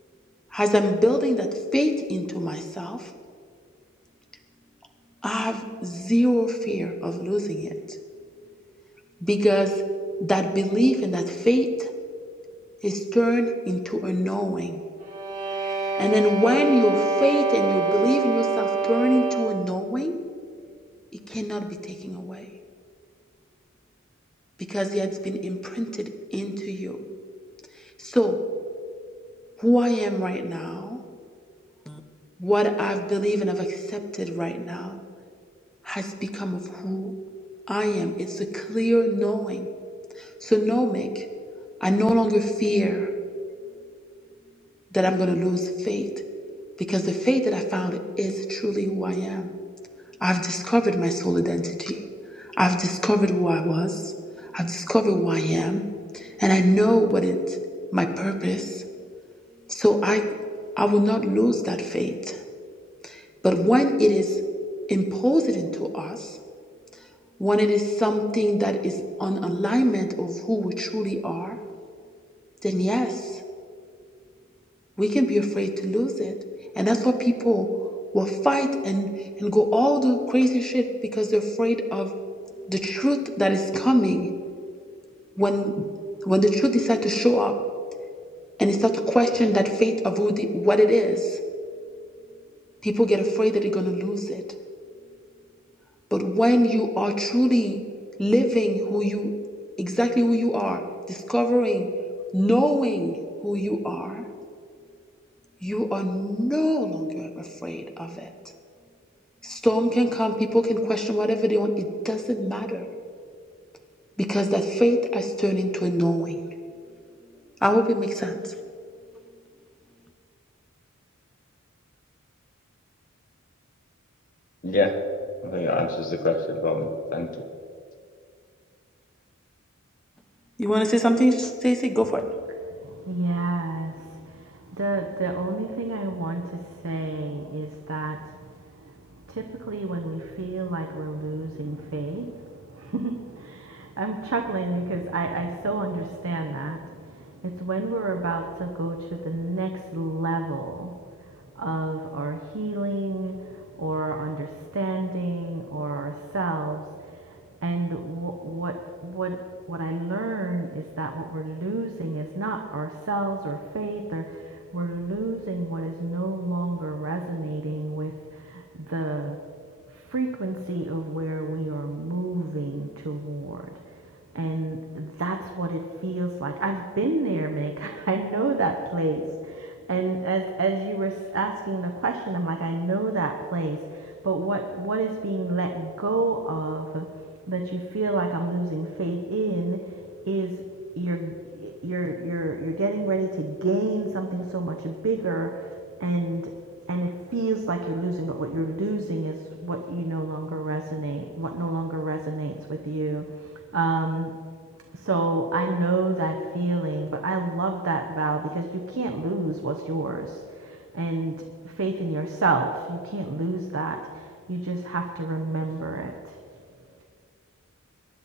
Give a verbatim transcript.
as I'm building that faith into myself, I have zero fear of losing it, because that belief and that faith is turned into a knowing. And then when your faith and your belief in yourself turn into a knowing, it cannot be taken away, because it has been imprinted into you. So, who I am right now, what I've believed and I've accepted right now, has become of who I am. It's a clear knowing. So no, Mick, I no longer fear that I'm going to lose faith, because the faith that I found is truly who I am. I've discovered my soul identity. I've discovered who I was. I've discovered who I am. And I know what it's my purpose. So I, I will not lose that faith. But when it is imposed into us, when it is something that is on alignment of who we truly are, then yes, we can be afraid to lose it. And that's why people will fight and, and go all the crazy shit, because they're afraid of the truth that is coming. When, when the truth decides to show up and it starts to question that faith of who the, what it is, people get afraid that they're going to lose it. But when you are truly living who you, exactly who you are, discovering, knowing who you are, you are no longer afraid of it. Storm can come, people can question whatever they want, it doesn't matter. Because that faith has turned into a knowing. I hope it makes sense. Yeah, I think it answers the question for me. Thank you. You want to say something, Stacey? Go for it. Yes. The, the only thing I want to say is that typically when we feel like we're losing faith, I'm chuckling because I, I so understand that. It's when we're about to go to the next level of our healing or our understanding or ourselves. And what, what, what I learned is that what we're losing is not ourselves or faith, or we're losing what is no longer resonating with the frequency of where we are moving toward. And that's what it feels like. I've been there, Mick. I know that place. And as, as you were asking the question, I'm like, I know that place. But what, what is being let go of that you feel like I'm losing faith in is you're, you're, you're, you're getting ready to gain something so much bigger, and and it feels like you're losing, but what you're losing is what you no longer resonate, what no longer resonates with you. Um, so I know that feeling, but I love that, Val, because you can't lose what's yours. And faith in yourself, you can't lose that. You just have to remember it.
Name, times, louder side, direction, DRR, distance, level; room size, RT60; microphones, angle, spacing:
voice 1, 0.5-3.1 5.2-7.7 9.2-9.8 10.2-11.9 12.8-14.8 15.6-20.2 21.3-22.4 24.7-27.0 28.0-28.4 29.6-31.0 31.9-32.0 32.4-35.0 35.8-37.1 37.7-39.7 40.2-41.2 41.8-43.1 44.9-46.1 46.8-49.5 50.2-52.0 52.4-54.1 54.4-55.8 56.1-57.6 57.9-58.8 59.7-60.3 60.8-62.4 63.0-64.4 64.9-66.4 67.4-71.6 72.6-73.4 75.0-76.3 76.8-77.7 78.1-79.1 79.4-82.1 82.7-84.3 85.4-85.9 86.2-87.6 88.6-91.4 92.8-94.4 96.1-97.8 98.2-99.3 99.8-100.8 101.1-101.9 102.3-103.2 103.4-104.2 105.6-108.3 109.4-112.9 114.2-116.4 117.6-118.4 130.6-132.3, equal, 5° left, 4 dB, 1.0 m, -23 dB
sound 1, 15.0-19.7, right 4 dB, 40° right, 2.7 m, -26 dB
voice 2, 125.4-127.3, left 2 dB, 40° left, 6 dB, 1.2 m, -25 dB
voice 3, 132.8-139.0 139.3-150.9 151.2-158.8 159.0-159.4 159.7-169.4 169.9-174.0 174.3-187.1 187.5-190.0 190.2-190.6 191.0-196.5 196.9-204.3 204.9-211.4 211.6-216.4, right 2 dB, 75° right, 4 dB, 0.9 m, -29 dB
23.0 x 10.0 x 4.1 m, 2.3 s
head